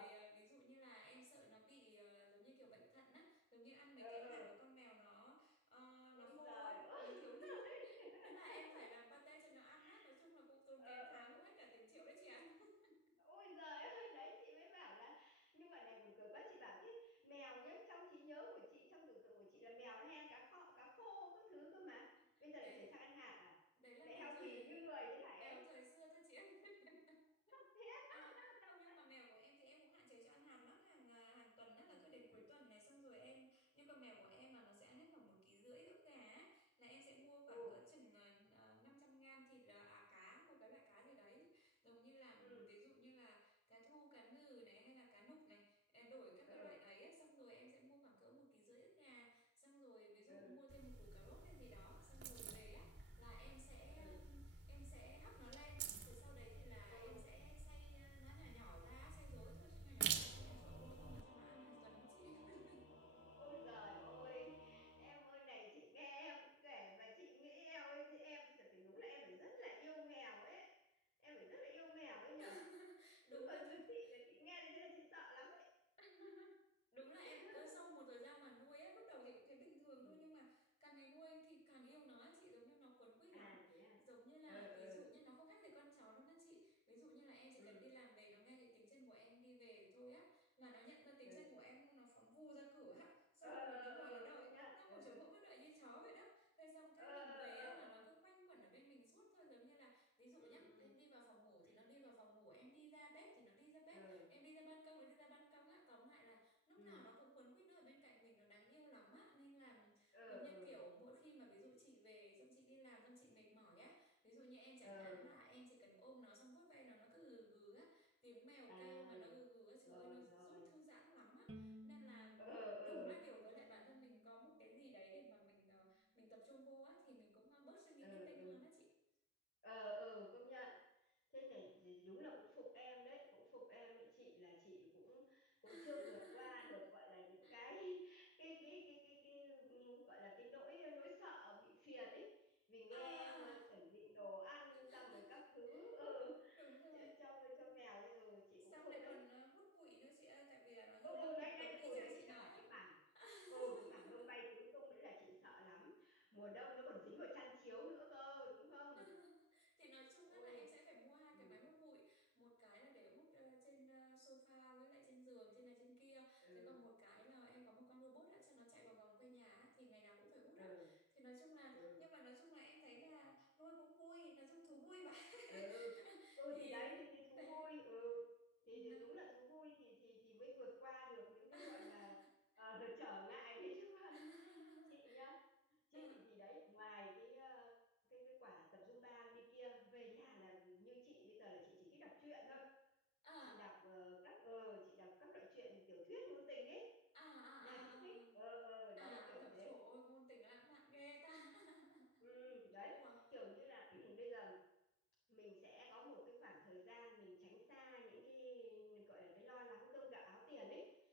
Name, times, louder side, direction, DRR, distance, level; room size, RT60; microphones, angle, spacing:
voice 1, 0.0-8.0 8.2-13.1 15.8-16.0 22.1-22.2 22.6-22.9 23.8-24.9 25.4-27.2 27.5-27.6 28.1-62.9 72.4-73.8 76.0-76.6 76.9-122.4 122.8-128.9 135.6-136.7 137.4-137.6 138.4-138.6 142.9-143.7 144.7-145.4 145.7-145.9 146.5-147.2 148.7-152.7 153.1-154.3 158.9-177.0 177.3-177.6 178.6-179.1 181.5-182.3 182.5-182.6 184.1-185.4 185.9-186.2 193.2-193.6 197.1-198.3 199.0-202.3 202.9-203.2, right 1 dB, 35° left, -1 dB, 6.8 m, -61 dB
voice 2, 4.0-4.5 6.1-8.9 9.8-10.1 10.8-11.4 13.2-22.1 22.4-23.5 24.0-25.6 27.7-28.5 28.9-29.0 32.3-32.4 37.5-37.8 42.4-42.7 46.5-46.7 50.3-50.5 54.0-54.2 56.9-57.2 63.4-70.7 71.2-72.6 73.3-75.7 77.2-77.7 80.0-80.2 83.3-84.0 84.5-85.0 87.6-87.8 91.2-91.5 93.4-95.2 97.0-98.1 100.4-100.9 103.9-104.3 106.8-107.0 110.1-110.7 114.8-115.3 118.7-119.3 119.9-120.7 122.4-123.1 128.0-128.6 129.6-130.8 131.3-142.3 142.7-149.2 151.0-152.9 153.5-159.1 160.3-160.7 161.3-161.6 166.4-166.7 170.6-170.9 171.7-172.0 175.5-175.9 176.4-178.2 178.7-182.1 182.6-184.3 184.9-185.4 185.9-187.7 188.0-192.7 193.4-196.9 197.6-199.7 202.2-203.0 203.3-204.6 205.3-210.9, equal, 50° left, -5 dB, 4.4 m, -55 dB
sound 1, 50.7-61.2, right 7 dB, 65° right, 1.9 m, -50 dB
Singing / Musical instrument, 60.1-65.1, left 1 dB, 85° left, 2.3 m, -61 dB
Bowed string instrument, 121.5-124.7, equal, 25° right, 1.8 m, -61 dB
16.0 x 9.7 x 8.9 m, 0.82 s
head